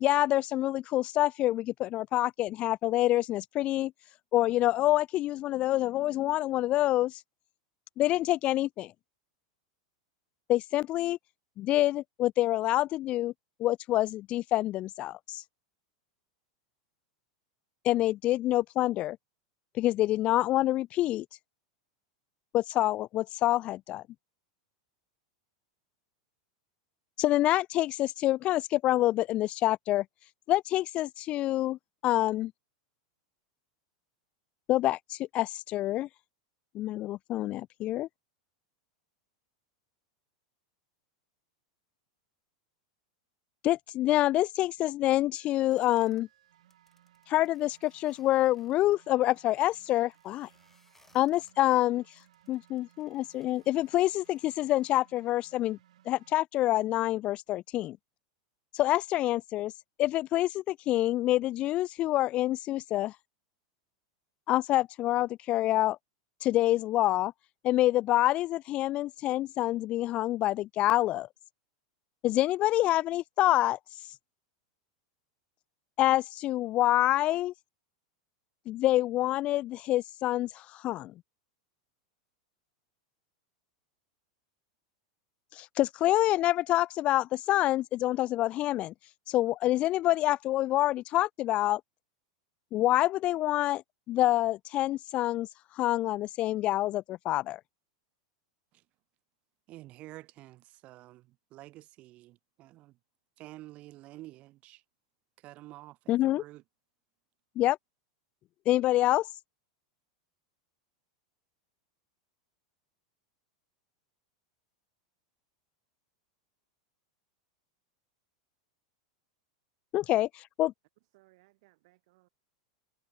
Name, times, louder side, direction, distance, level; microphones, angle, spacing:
voice 1, 0.0-3.9 4.3-7.2 8.0-8.9 10.5-11.2 11.6-13.3 13.6-15.4 17.8-19.2 19.7-21.3 22.5-24.0 27.2-30.1 30.5-32.5 34.7-36.1 36.7-38.1 43.6-46.3 47.3-50.5 51.1-52.0 52.5-55.8 56.1-58.0 58.7-59.7 60.0-63.1 64.5-66.0 66.4-67.3 67.6-71.3 72.2-73.8 76.0-77.5 78.7-81.1 85.5-88.9 89.3-91.8 92.7-93.8 94.1-95.5 95.8-97.6 106.1-106.4 107.6-107.8 108.7-109.3 119.9-120.7, left 15 dB, 35° left, 0.3 m, -27 dB
sound 1, 45.3-56.4, right 12 dB, 85° right, 2.4 m, -64 dB
sound 2, 45.7-46.3 46.6-49.0 49.4-51.6 52.1-54.9, left 2 dB, 10° left, 7.0 m, -68 dB
voice 2, 99.7-103.0 103.4-104.8 105.4-106.6, right 17 dB, 40° right, 0.7 m, -50 dB
voice 3, 121.0-122.3, right 21 dB, 65° right, 7.0 m, -65 dB
supercardioid pair, 130°, 3 cm